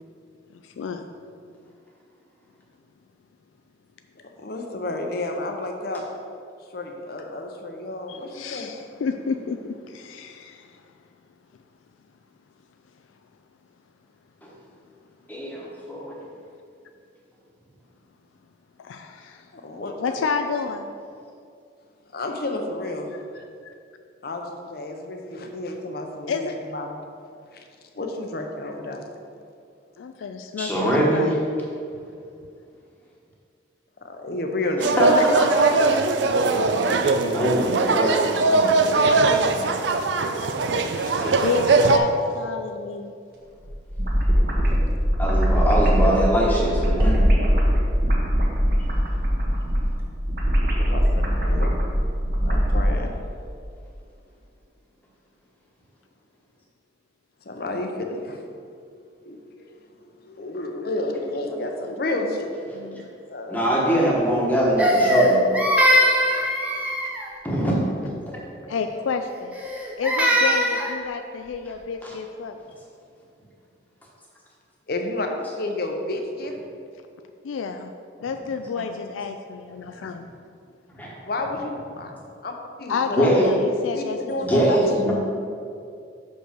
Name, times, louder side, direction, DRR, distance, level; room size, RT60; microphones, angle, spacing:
voice 1, 0.5-1.0 8.1-10.8 18.8-19.5 20.0-20.9 23.6-23.7 26.3-26.5 30.0-31.3 39.0-40.6 40.8-43.1 61.6-62.4 62.7-63.1 68.7-69.6 70.0-72.6 77.4-77.9 78.2-80.3 82.9-84.8, left 5 dB, 90° left, 6 dB, 0.4 m, -31 dB
voice 2, 4.4-6.1 6.7-8.7 19.5-20.3 22.1-23.4 24.2-27.0 27.5-27.6 27.9-29.1 34.0-35.2 50.8-51.7 52.4-53.2 57.5-58.4 59.3-59.8 60.2-62.5 63.0-63.6 67.7-67.8 74.9-75.3 75.6-76.5 81.2-82.1 82.4-83.2 83.9-85.0, left 2 dB, 50° left, 3 dB, 0.7 m, -31 dB
voice 3, 15.3-16.2 30.6-31.3 35.0-35.5 37.3-39.0 41.2-41.5 45.2-47.3 63.5-65.5 67.4-67.7 68.3-68.4 72.0-72.1 78.7-78.8 81.0-81.1 83.2-83.5 84.4-85.1, right 1 dB, 10° left, -4 dB, 1.2 m, -22 dB
sound 1, 34.8-42.0, right 3 dB, 65° right, 0.5 m, -20 dB
sound 2, 43.6-52.9, equal, 50° right, 1.2 m, -21 dB
Crying sobbing, 64.8-67.3 69.5-71.0, equal, 10° right, 0.7 m, -20 dB
6.3 x 5.2 x 5.1 m, 2.4 s
head